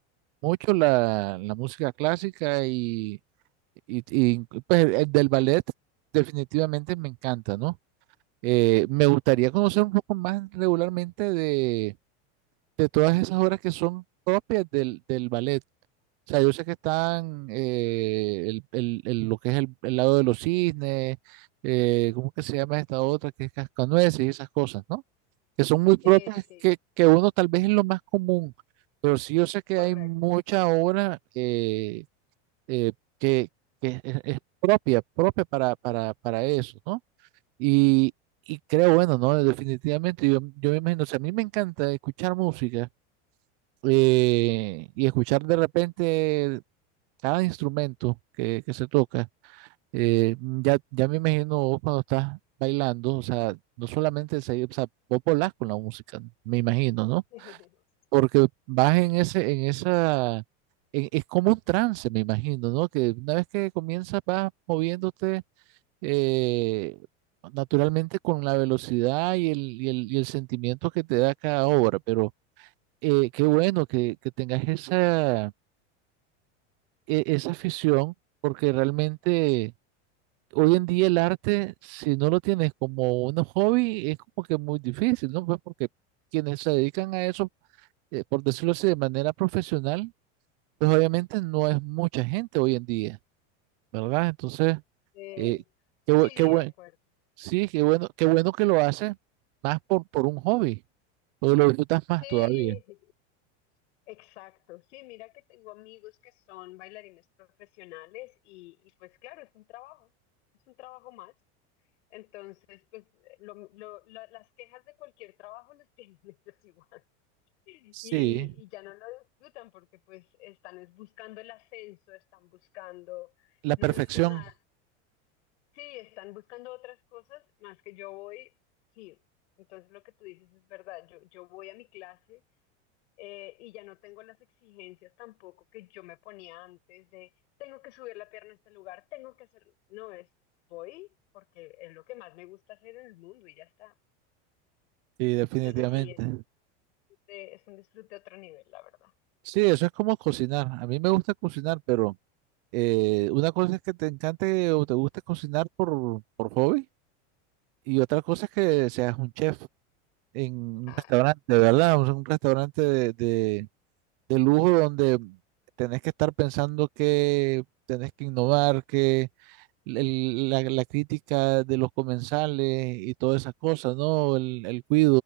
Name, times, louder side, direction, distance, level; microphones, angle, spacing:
voice 1, 0.4-3.2 3.9-5.6 6.1-7.7 8.4-11.9 12.8-15.6 16.3-25.0 25.6-28.5 29.0-32.0 32.7-32.9 33.2-33.5 33.8-37.0 37.6-38.1 38.5-42.9 43.8-46.6 47.2-49.3 49.5-49.7 49.9-57.2 58.1-60.4 60.9-65.4 66.0-67.0 67.5-72.3 73.0-75.5 77.1-78.1 78.4-79.7 80.5-85.6 86.3-87.5 88.1-90.1 90.8-93.2 93.9-94.8 95.4-95.6 96.1-96.7 97.4-99.2 99.6-100.8 101.4-102.8 117.9-118.5 123.6-124.4 145.2-146.4 149.4-152.1 152.7-156.8 157.9-159.6 160.3-163.7 164.3-165.3 165.8-167.6 167.9-169.3 169.9-175.2, right 25 dB, 50° right, 0.6 m, -25 dB
voice 2, 26.0-26.6 29.8-30.1 57.3-57.8 95.1-95.6 96.2-96.9 102.2-103.1 104.1-110.1 110.7-111.3 112.1-117.0 117.7-124.5 125.7-128.5 129.0-129.2 129.6-132.4 133.2-137.3 137.6-140.3 140.7-143.9 145.6-146.2 147.3-149.1 160.9-161.3, left 20 dB, 75° left, 7.6 m, -47 dB
supercardioid pair, 155°, 35 cm